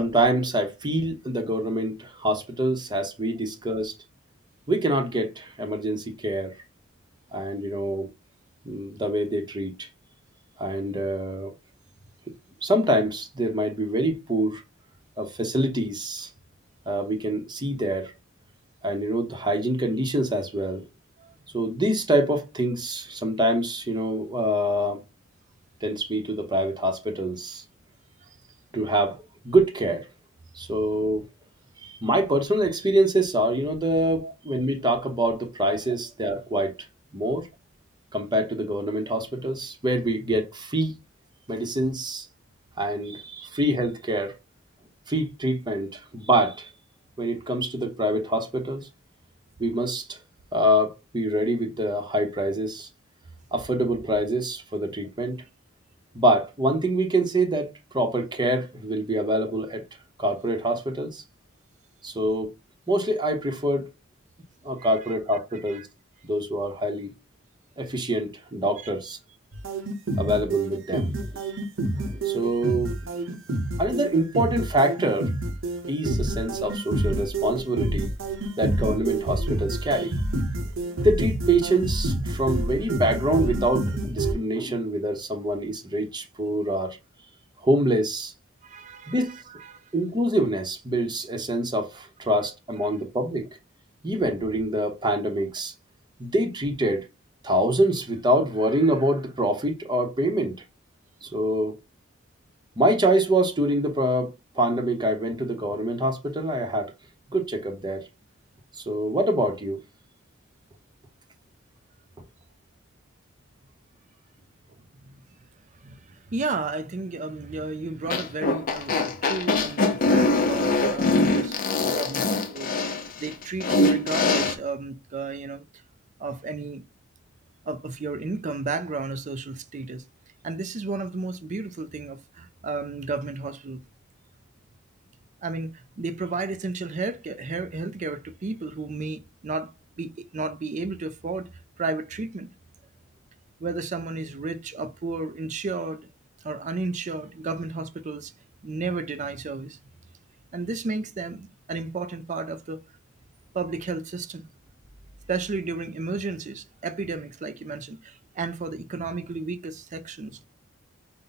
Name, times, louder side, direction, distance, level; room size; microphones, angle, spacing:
voice 1, 0.0-3.9 4.7-6.6 7.3-8.1 8.6-9.9 10.6-11.5 12.6-14.6 15.2-16.3 16.9-18.1 18.8-20.8 21.5-25.0 25.8-27.6 28.7-29.2 29.4-30.1 30.5-31.2 31.8-36.7 37.1-37.5 38.1-40.9 41.5-42.3 42.8-44.3 45.1-46.7 47.2-48.9 49.6-50.2 50.5-52.9 53.5-55.4 56.1-57.7 57.9-59.8 60.2-61.2 62.0-62.5 62.9-63.9 64.6-65.8 66.2-67.1 67.8-69.2 70.2-71.5 72.0-73.1 73.8-75.3 75.9-78.1 78.6-80.1 81.0-87.0 87.6-88.3 89.1-89.4 89.9-93.5 94.0-95.7 96.2-97.0 97.4-100.5 101.2-101.8 102.8-106.9 107.3-108.1 108.8-109.8, right 1 dB, 20° right, 0.8 m, -25 dB
sound 1, 69.5-84.3, right 2 dB, 85° right, 0.9 m, -28 dB
voice 2, 88.6-89.2 89.7-89.8 115.1-115.2 115.8-122.9 123.2-125.6 126.2-126.8 127.7-130.0 130.4-133.8 135.4-141.5 141.8-142.5 143.6-146.1 146.4-148.3 148.6-149.8 150.5-152.8 153.5-154.5 155.3-160.5, right 3 dB, 40° right, 0.4 m, -32 dB
sound 2, 118.1-124.5, left 2 dB, 45° left, 0.7 m, -23 dB
5.3 x 2.1 x 3.9 m
head